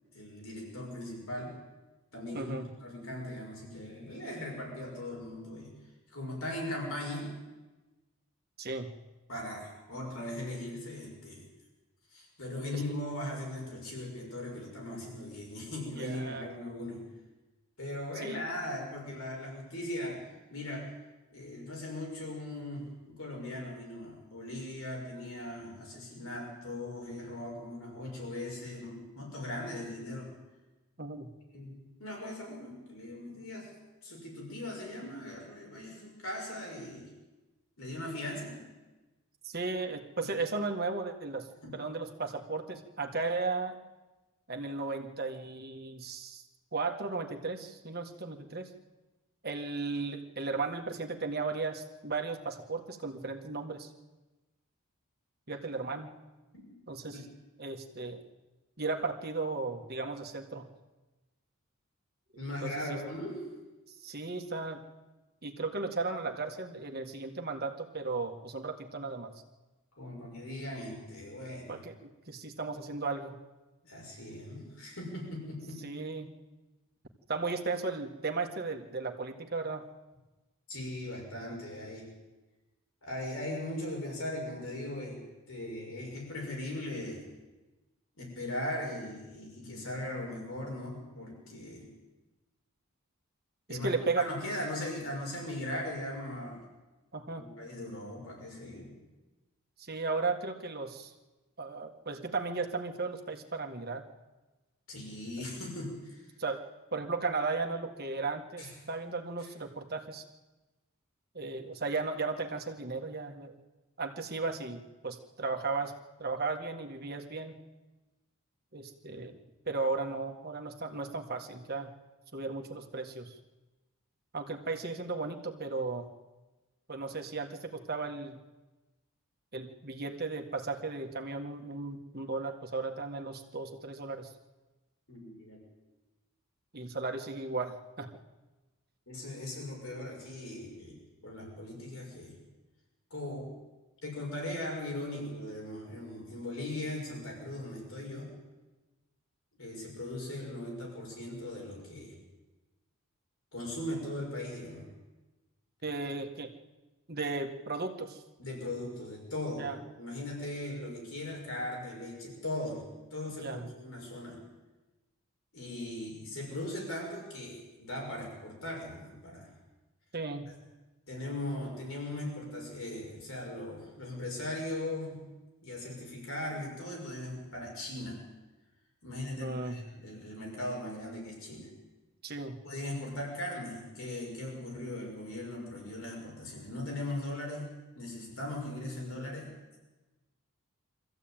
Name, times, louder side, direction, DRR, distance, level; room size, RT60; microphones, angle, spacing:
voice 1, 0.1-1.5 2.1-2.5 2.8-5.7 6.1-7.3 9.3-11.4 12.1-17.0 17.8-20.2 20.5-20.9 21.3-30.3 31.5-33.7 34.0-37.1 37.8-38.6 40.2-40.4 41.6-41.8 56.5-56.6 57.1-57.2 62.4-63.5 70.0-71.8 73.8-75.8 80.7-82.1 83.0-85.2 85.5-87.3 88.2-91.9 93.7-96.6 97.4-98.9 104.9-106.3 108.6-108.7 109.4-109.5 135.1-135.6 139.1-141.0 141.2-142.3 143.1-143.5 144.0-148.3 149.6-152.2 153.5-154.9 158.4-159.7 160.0-162.8 163.1-164.4 165.5-169.5 170.5-170.6 171.1-175.2 175.6-178.2 179.0-181.7 182.6-189.5, left 1 dB, 70° left, -1 dB, 6.4 m, -39 dB
voice 2, 2.3-2.7 8.6-8.9 16.0-16.5 18.2-18.4 31.0-31.3 39.4-41.5 41.7-43.8 44.5-46.4 46.7-48.7 49.4-53.9 55.5-56.1 56.9-57.2 57.6-58.2 58.8-60.7 62.9-63.0 64.0-64.8 65.4-69.3 71.7-73.4 75.8-76.3 77.3-79.9 93.7-94.2 97.1-97.5 99.8-101.1 101.6-104.0 106.4-106.6 106.9-110.2 111.4-113.5 114.0-115.9 116.2-117.6 118.7-119.4 119.7-121.9 122.3-123.3 124.3-126.1 126.9-128.4 129.5-134.3 136.7-138.1 155.8-156.5 157.1-158.2 159.6-159.8 163.3-163.7 170.1-170.5 179.4-179.8 182.2-182.6, right 3 dB, 45° right, 4 dB, 1.8 m, -35 dB
24.0 x 14.5 x 9.0 m, 1.1 s
head